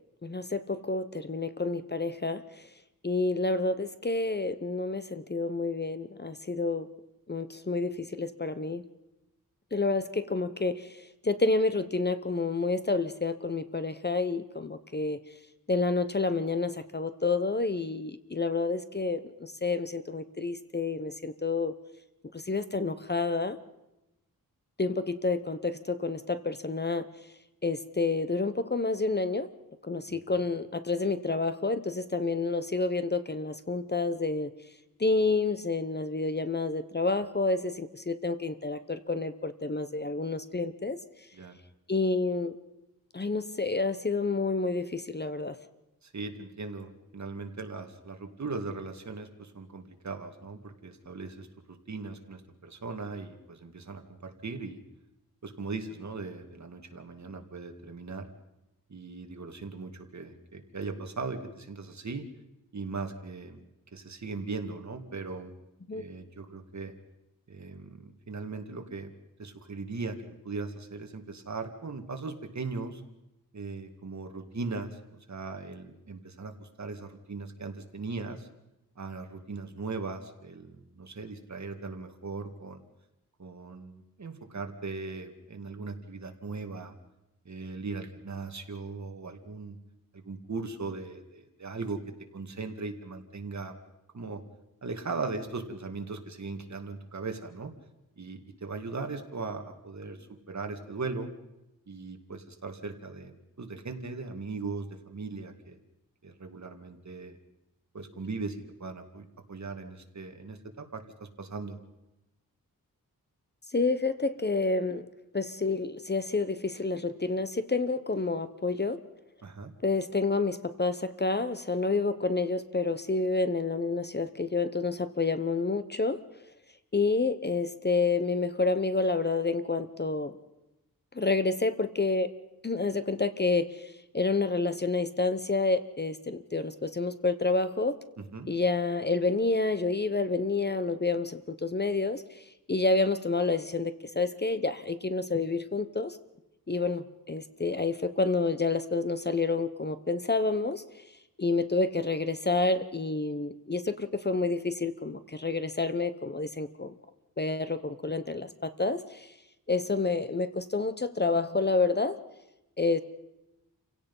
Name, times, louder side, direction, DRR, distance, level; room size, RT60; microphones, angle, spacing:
voice 1, 0.2-2.6 3.0-6.9 7.3-8.8 9.7-15.2 15.7-21.7 22.3-23.6 24.8-27.1 27.6-29.5 29.8-34.5 35.0-41.0 41.9-42.5 43.1-45.6 65.9-66.0 113.7-115.0 115.3-119.0 119.8-126.2 126.9-130.4 131.1-132.3 132.6-138.0 138.5-142.4 142.7-146.2 146.7-150.8 151.4-156.9 157.4-159.3 159.7-162.2 162.8-163.0, left 3 dB, 30° left, 12 dB, 0.9 m, -29 dB
voice 2, 46.0-54.8 55.4-58.3 58.9-62.2 62.7-63.6 63.9-65.5 65.9-66.9 67.5-69.1 69.4-70.2 70.4-73.0 73.5-78.5 79.0-82.8 83.4-86.9 87.5-89.8 90.1-92.0 92.3-93.8 94.1-94.4 94.8-97.7 98.2-100.2 100.5-101.3 101.9-105.8 106.2-107.4 107.9-111.8 119.4-119.7 138.3-138.5, right 4 dB, 50° right, 6 dB, 2.1 m, -39 dB
29.0 x 17.0 x 5.5 m, 0.94 s
wide cardioid pair, 115°, 36 cm